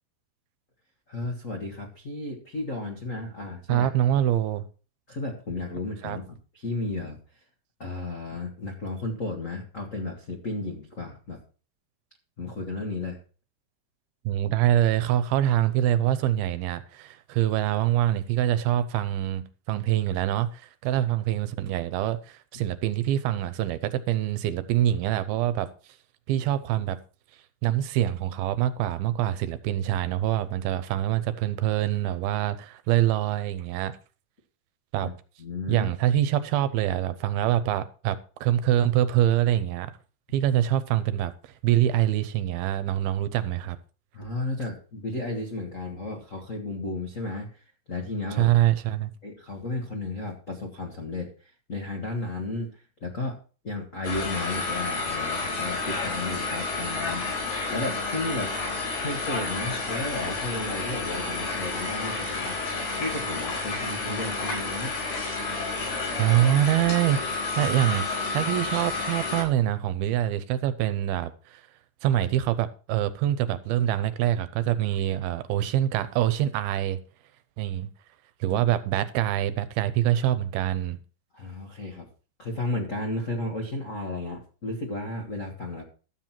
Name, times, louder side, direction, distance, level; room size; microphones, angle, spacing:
voice 1, 1.1-3.9 5.1-7.2 7.8-11.4 12.4-13.2 22.5-22.6 35.0-35.1 35.4-35.9 44.1-48.5 49.2-53.4 53.6-57.3 57.7-58.5 59.0-62.6 62.9-64.9 78.5-78.6 81.3-82.1 82.4-85.8, left 2 dB, 60° left, 0.8 m, -33 dB
voice 2, 3.7-4.6 6.0-6.2 14.3-25.7 26.3-27.0 27.6-34.0 34.9-35.1 35.7-39.9 40.3-43.8 48.4-49.1 66.2-68.1 68.3-71.6 72.0-77.0 77.6-77.9 78.4-81.0, right 12 dB, 85° right, 2.6 m, -25 dB
sound 1, 54.0-69.4, left 3 dB, 85° left, 6.1 m, -30 dB
12.5 x 7.5 x 4.4 m
omnidirectional pair, 4.4 m